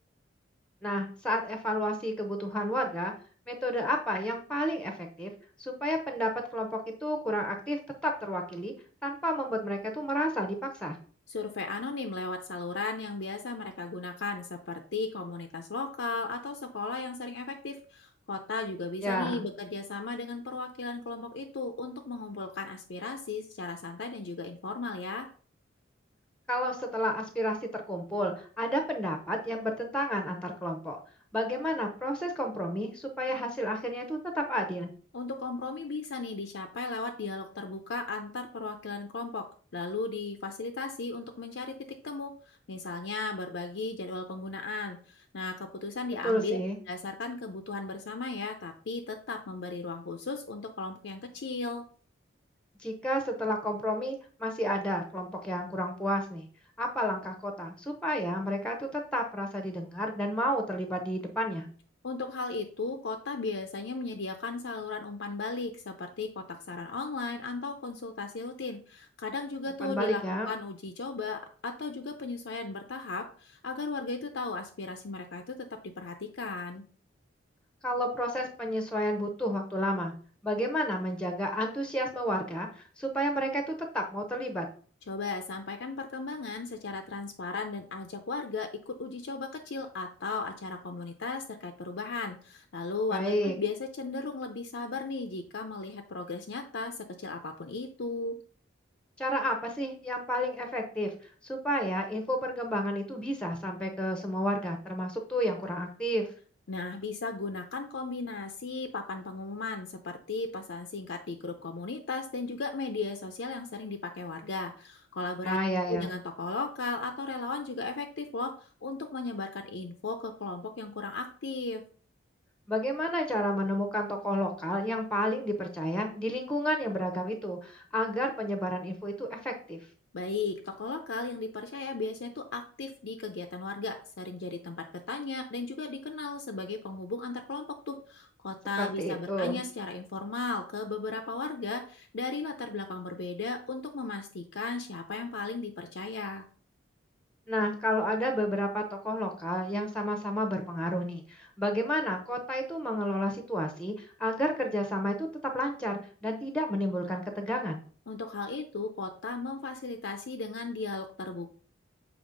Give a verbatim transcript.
Nah, saat evaluasi kebutuhan warga, metode apa yang paling efektif supaya pendapat kelompok itu kurang aktif tetap terwakili tanpa membuat mereka itu merasa dipaksa? Survei anonim lewat saluran yang biasa mereka gunakan seperti komunitas lokal atau sekolah yang sering efektif. Kota juga bisa nih Ya, bekerja sama dengan perwakilan kelompok itu untuk mengumpulkan aspirasi secara santai dan juga informal ya. kalau setelah aspirasi terkumpul, ada pendapat yang bertentangan antar kelompok. Bagaimana proses kompromi supaya hasil akhirnya itu tetap adil? Untuk kompromi bisa nih dicapai lewat dialog terbuka antar perwakilan kelompok, lalu difasilitasi untuk mencari titik temu, misalnya berbagi jadwal penggunaan. Nah, keputusan Betul diambil sih. berdasarkan kebutuhan bersama ya, tapi tetap memberi ruang khusus untuk kelompok yang kecil. Jika setelah kompromi masih ada kelompok yang kurang puas nih, apa langkah kota supaya mereka itu tetap merasa didengar dan mau terlibat di depannya? Untuk hal itu, kota biasanya menyediakan saluran umpan balik seperti kotak saran online atau konsultasi rutin. Kadang juga tuh Umpan balik ya. dilakukan uji coba atau juga penyesuaian bertahap agar warga itu tahu aspirasi mereka itu tetap diperhatikan. Kalau proses penyesuaian butuh waktu lama, bagaimana menjaga antusiasme warga supaya mereka itu tetap mau terlibat? Coba sampaikan perkembangan secara transparan dan ajak warga ikut uji coba kecil atau acara komunitas terkait perubahan. Lalu warga itu Baik, biasa cenderung lebih sabar nih jika melihat progres nyata sekecil apapun itu. cara apa sih yang paling efektif supaya info perkembangan itu bisa sampai ke semua warga, termasuk tuh yang kurang aktif? Nah, bisa gunakan kombinasi papan pengumuman seperti pesan singkat di grup komunitas dan juga media sosial yang sering dipakai warga. Ah ya Kolaborasi ya. dengan tokoh lokal atau relawan juga efektif loh untuk menyebarkan info ke kelompok yang kurang aktif. Bagaimana cara menemukan tokoh lokal yang paling dipercaya di lingkungan yang beragam itu agar penyebaran info itu efektif? Baik, tokoh lokal yang dipercaya biasanya tuh aktif di kegiatan warga, sering jadi tempat bertanya, dan juga dikenal sebagai penghubung antar kelompok tuh. Kota Seperti bisa itu. bertanya secara informal ke beberapa warga dari latar belakang berbeda untuk memastikan siapa yang paling dipercaya. Nah, kalau ada beberapa tokoh lokal yang sama-sama berpengaruh nih, bagaimana kota itu mengelola situasi agar kerjasama itu tetap lancar dan tidak menimbulkan ketegangan? Untuk hal itu, kota memfasilitasi dengan dialog terbuka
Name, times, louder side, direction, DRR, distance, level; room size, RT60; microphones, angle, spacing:
voice 1, 0.8-3.1 3.5-5.3 5.6-8.7 9.0-11.0 19.0-19.4 26.5-31.0 31.3-34.9 46.2-46.8 52.8-56.5 56.8-61.7 69.8-70.5 77.8-80.1 80.4-84.7 93.1-93.6 99.2-101.1 101.4-106.3 115.4-116.1 122.7-129.8 138.8-139.6 147.5-157.8, equal, 5° left, 4 dB, 0.7 m, -31 dB
voice 2, 11.3-25.3 35.1-39.4 39.7-41.8 42.0-46.6 46.9-51.8 62.0-75.7 76.0-76.8 85.1-98.4 106.7-115.6 115.9-121.8 130.1-146.4 158.1-161.5, left 3 dB, 70° left, 5 dB, 0.6 m, -36 dB
7.1 x 2.9 x 5.1 m, 0.43 s
head